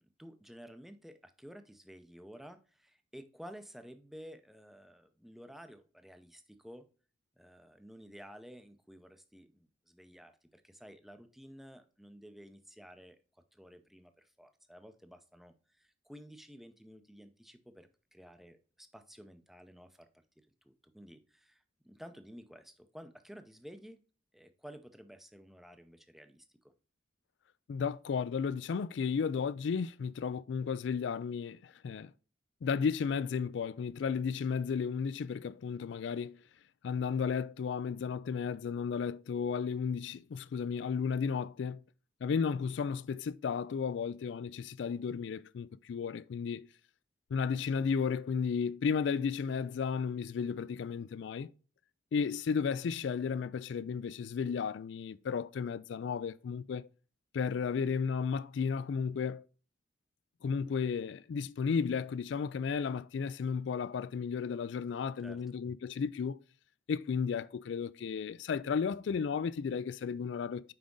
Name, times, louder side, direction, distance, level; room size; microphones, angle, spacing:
voice 1, 0.2-6.8 7.4-13.2 13.5-20.1 20.6-24.0 24.3-26.4 65.2-65.4, equal, ahead, 0.5 m, -53 dB
voice 2, 27.7-32.1 32.6-36.4 36.8-41.8 42.2-46.7 47.3-51.5 52.1-56.9 57.3-59.4 60.4-66.4 66.9-70.7, left 6 dB, 70° left, 0.3 m, -33 dB
5.9 x 5.0 x 3.8 m
head